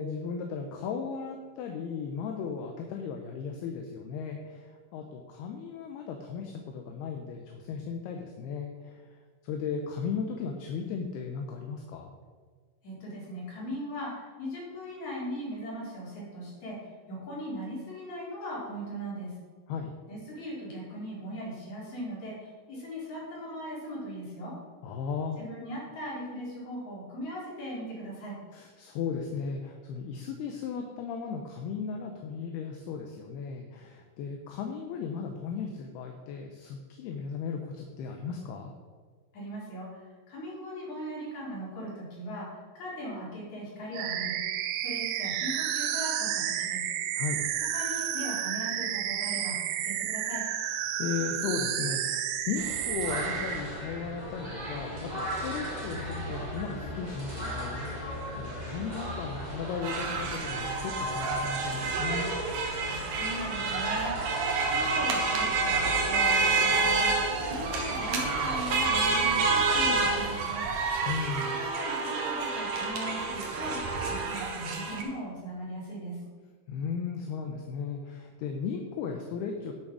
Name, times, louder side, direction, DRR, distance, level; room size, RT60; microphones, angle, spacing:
voice 1, 0.0-9.1 9.4-12.1 19.7-20.0 24.8-25.4 28.5-38.7 47.2-47.4 51.0-62.3 71.1-71.5 76.7-79.7, left 6 dB, 75° left, 3 dB, 2.7 m, -36 dB
voice 2, 12.8-19.3 20.1-24.5 25.4-28.4 39.3-44.4 44.8-46.8 47.7-50.4 62.9-64.1 64.7-70.7 71.6-76.2, equal, 45° left, -5 dB, 4.6 m, -39 dB
sound 1, 43.9-53.6, right 11 dB, 85° right, 2.0 m, -31 dB
sound 2, 52.5-70.3, equal, 20° right, 1.1 m, -38 dB
sound 3, 59.8-75.0, right 4 dB, 60° right, 2.6 m, -28 dB
11.0 x 6.2 x 6.2 m, 1.5 s
omnidirectional pair, 4.8 m